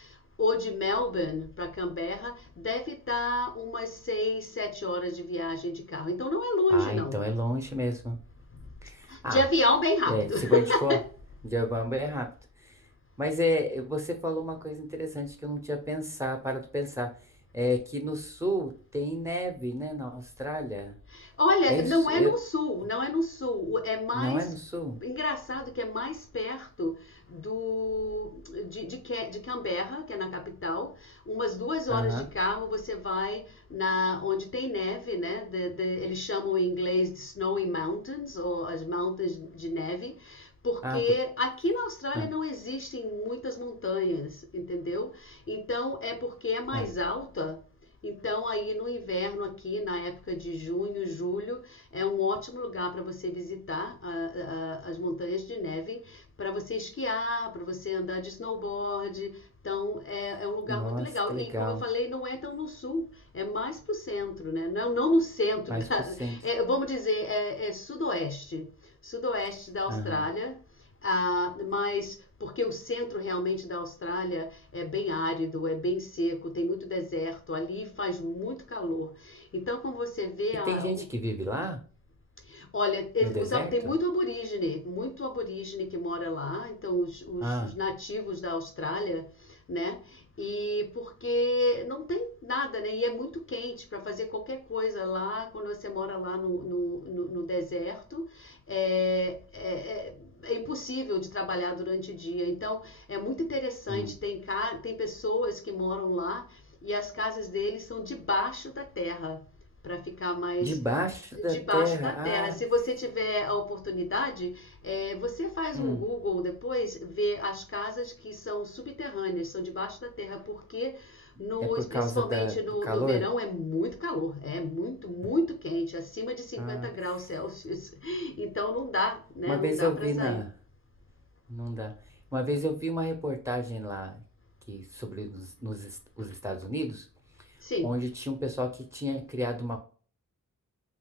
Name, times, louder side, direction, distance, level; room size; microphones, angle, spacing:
voice 1, 0.4-2.3 2.6-7.2 9.3-11.0 21.4-24.5 25.0-26.9 27.3-30.9 31.3-33.4 33.7-40.1 40.6-45.1 45.5-47.5 48.0-51.6 51.9-56.0 56.4-59.3 59.7-63.0 63.3-68.6 69.1-70.5 71.0-72.1 72.4-74.5 74.7-79.1 79.5-81.1 82.7-89.2 89.7-90.0 90.4-98.2 98.7-100.1 100.4-102.8 103.1-106.4 106.8-109.4 109.8-110.8 111.4-114.5 114.8-120.9 121.4-130.4 137.6-137.9, left 2 dB, 40° left, 0.5 m, -30 dB
voice 2, 6.7-8.2 8.8-9.4 10.1-10.9 11.4-12.3 12.6-12.7 13.2-17.1 17.5-21.0 21.7-22.3 24.1-25.0 31.9-32.3 40.8-41.0 42.1-42.3 46.7-46.9 60.7-61.8 65.7-65.8 66.2-66.3 69.9-70.3 80.7-81.8 83.2-83.9 87.4-87.7 103.9-104.1 110.6-112.5 115.7-116.0 121.6-122.5 122.8-123.2 126.6-126.9 129.5-130.5 131.5-131.9 132.3-134.2 134.7-137.1 137.8-139.8, equal, 10° right, 0.6 m, -31 dB
3.7 x 2.4 x 2.2 m
wide cardioid pair, 75°, 34 cm